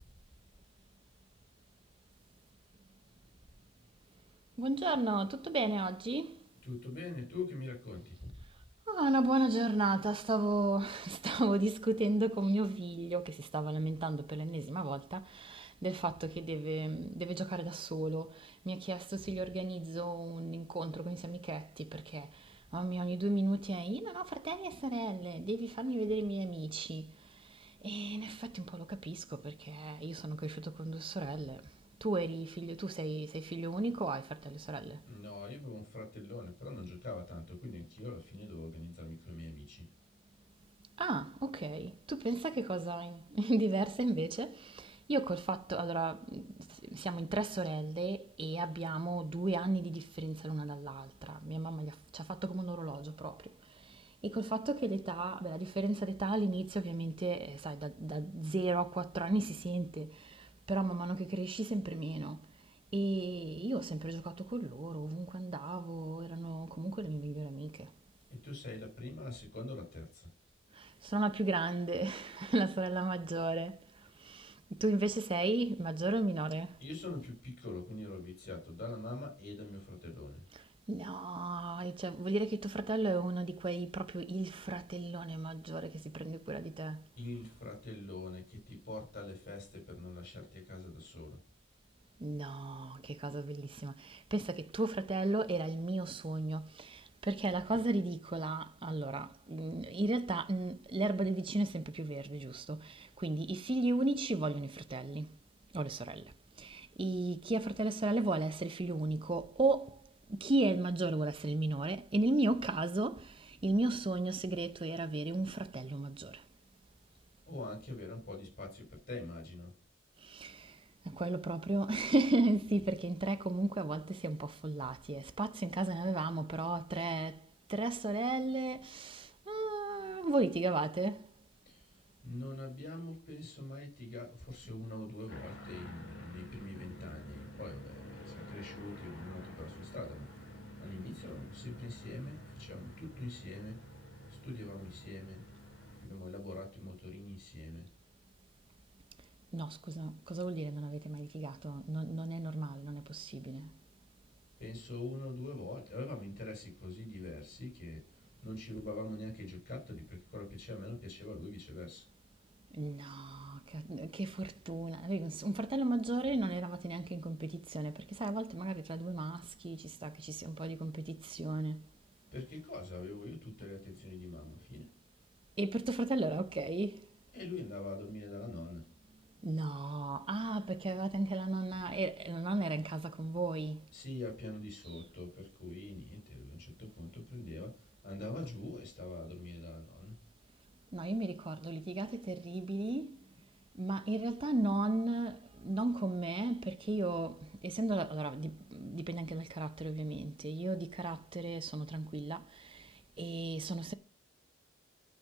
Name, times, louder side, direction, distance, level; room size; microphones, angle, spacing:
voice 1, 4.6-6.4 8.9-27.1 27.6-31.6 32.0-35.0 41.0-53.5 54.2-62.4 62.9-67.9 70.8-73.8 74.2-76.8 80.5-80.6 80.9-87.0 92.2-105.3 105.7-106.2 106.6-110.0 110.3-116.4 120.2-120.7 121.0-131.3 149.5-153.7 162.7-171.8 175.6-177.0 179.4-183.8 184.9-185.0 190.9-193.2 193.8-202.9 203.2-203.9, right 2 dB, 25° right, 0.5 m, -35 dB
voice 2, 6.6-8.4 35.0-39.9 68.3-70.3 76.8-80.5 87.2-91.4 117.5-119.7 131.7-143.8 144.3-145.4 146.0-147.9 154.6-162.1 172.3-174.9 177.3-178.9 183.9-190.2, left 2 dB, 50° left, 3.7 m, -44 dB
sound 1, 135.3-146.1, equal, 70° left, 4.1 m, -50 dB
8.9 x 5.2 x 5.8 m
head